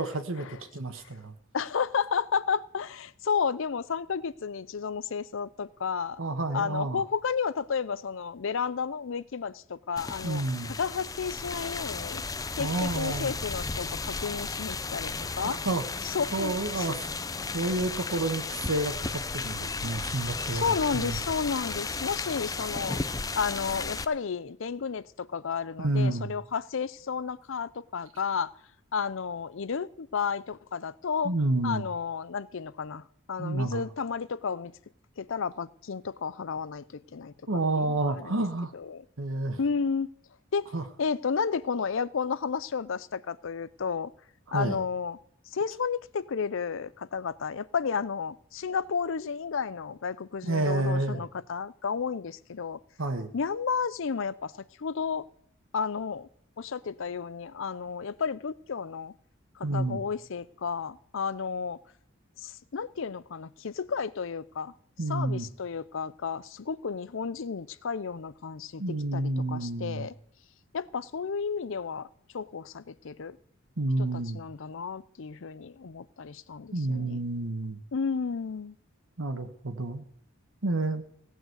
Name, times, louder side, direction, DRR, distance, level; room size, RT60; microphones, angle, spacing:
voice 1, 0.0-0.5 0.7-1.3 6.2-7.0 10.2-10.8 12.6-13.3 15.4-15.8 16.3-17.1 17.5-21.2 25.8-26.3 31.2-31.8 33.4-33.9 37.5-38.7 39.2-39.6 40.7-40.8 44.5-44.8 50.4-51.2 53.0-53.3 59.6-60.0 65.0-65.5 68.8-70.1 73.8-74.4 76.7-77.8 79.2-80.1 80.6-81.0, right 2 dB, 70° right, 7 dB, 1.4 m, -29 dB
voice 2, 1.5-6.2 6.5-12.2 12.6-15.6 16.0-17.0 20.5-23.0 23.4-28.5 28.9-31.3 31.6-33.0 33.3-34.7 35.2-38.4 38.7-39.0 39.6-40.1 40.5-40.7 41.0-44.1 44.5-45.2 45.5-52.8 53.3-55.2 55.7-56.3 56.6-59.1 59.6-61.8 62.4-64.7 65.1-70.1 70.7-72.1 72.3-73.4 74.0-77.2 77.9-78.8, left 6 dB, 65° left, 19 dB, 0.5 m, -32 dB
sound 1, 10.0-24.0, left 4 dB, 15° left, 0.5 m, -34 dB
17.0 x 6.4 x 8.0 m, 0.71 s
head